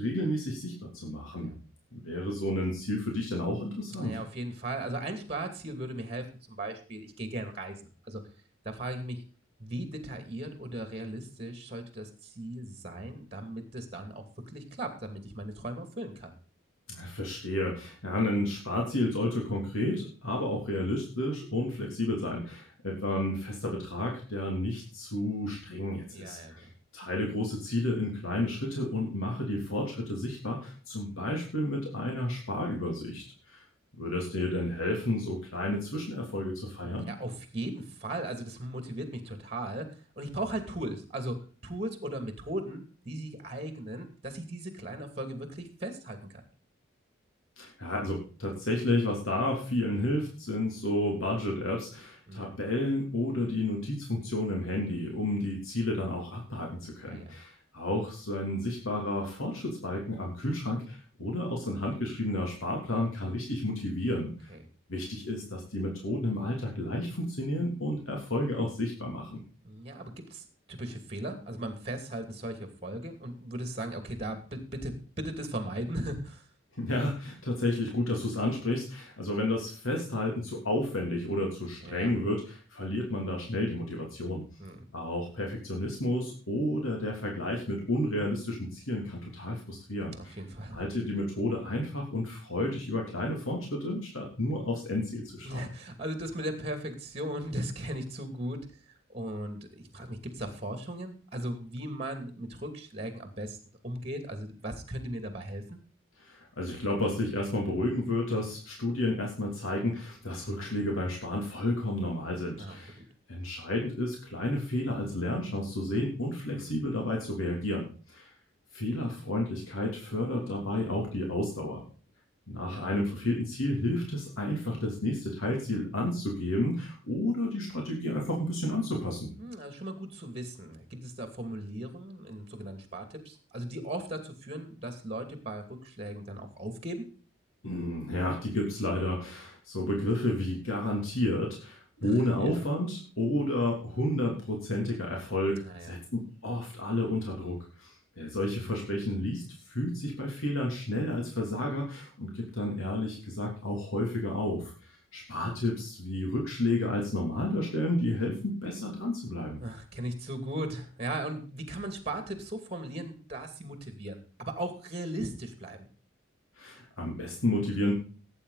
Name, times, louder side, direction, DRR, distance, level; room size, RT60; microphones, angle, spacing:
voice 1, 0.0-1.5 1.9-4.2 16.9-33.6 34.0-37.1 47.6-64.5 64.9-69.4 76.8-84.4 84.9-90.4 90.7-95.7 106.2-113.0 113.3-118.3 118.7-121.8 122.5-129.3 137.6-159.6 166.6-167.9, left 1 dB, 90° left, 0 dB, 3.1 m, -31 dB
voice 2, 4.0-8.2 8.6-9.2 9.6-14.2 14.5-16.3 26.1-26.7 32.9-33.0 36.8-46.4 52.3-52.5 57.1-57.3 64.5-64.6 69.6-76.5 81.8-82.1 84.6-84.8 90.1-90.8 95.4-98.6 99.1-103.6 103.8-105.8 112.6-113.1 116.5-116.8 122.7-123.3 129.4-137.0 142.0-142.6 145.6-145.9 159.6-165.9, right 1 dB, 30° right, 6 dB, 2.6 m, -38 dB
18.0 x 8.8 x 4.1 m, 0.39 s
head